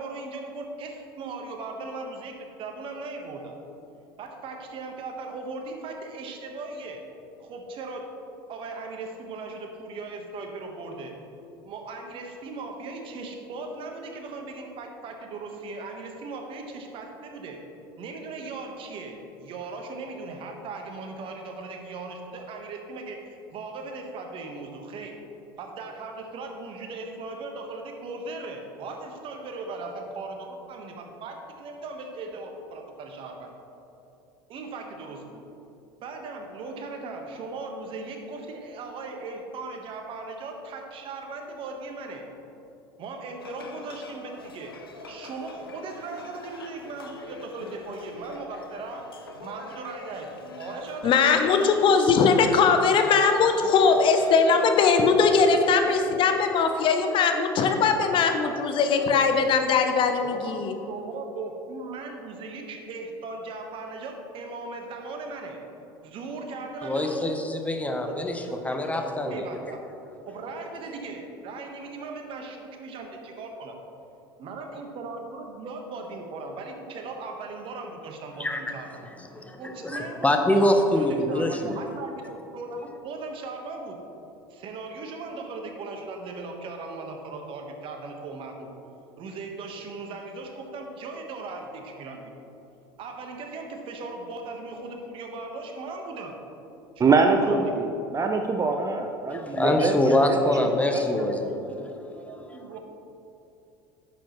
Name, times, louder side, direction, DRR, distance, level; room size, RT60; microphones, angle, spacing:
voice 1, 0.0-3.5 4.2-7.0 7.4-8.0 8.5-11.1 11.6-17.6 18.0-25.2 25.6-33.5 34.5-35.4 36.0-42.2 43.0-44.7 45.1-49.1 49.4-51.7 58.4-58.5 58.9-59.4 60.2-65.6 66.0-67.3 68.1-68.2 68.5-69.8 70.3-73.8 74.4-79.0 79.6-84.0 84.5-88.7 89.2-92.2 93.0-96.4 97.1-97.7 100.6-100.7 101.0-102.8, right 3 dB, 45° right, 3 dB, 1.3 m, -38 dB
sound 1, 43.4-56.0, left 3 dB, 90° left, 0.7 m, -44 dB
voice 2, 51.0-60.7, left 5 dB, 45° left, 6 dB, 0.8 m, -20 dB
voice 3, 66.8-68.4 68.6-69.6 78.4-78.7 79.3-81.8 99.3-101.6 102.2-102.5, left 1 dB, 10° left, 4 dB, 0.9 m, -25 dB
voice 4, 97.0-101.0, right 4 dB, 25° right, 5 dB, 0.6 m, -24 dB
10.5 x 7.2 x 3.1 m, 2.9 s
hypercardioid pair, 70°, 12 cm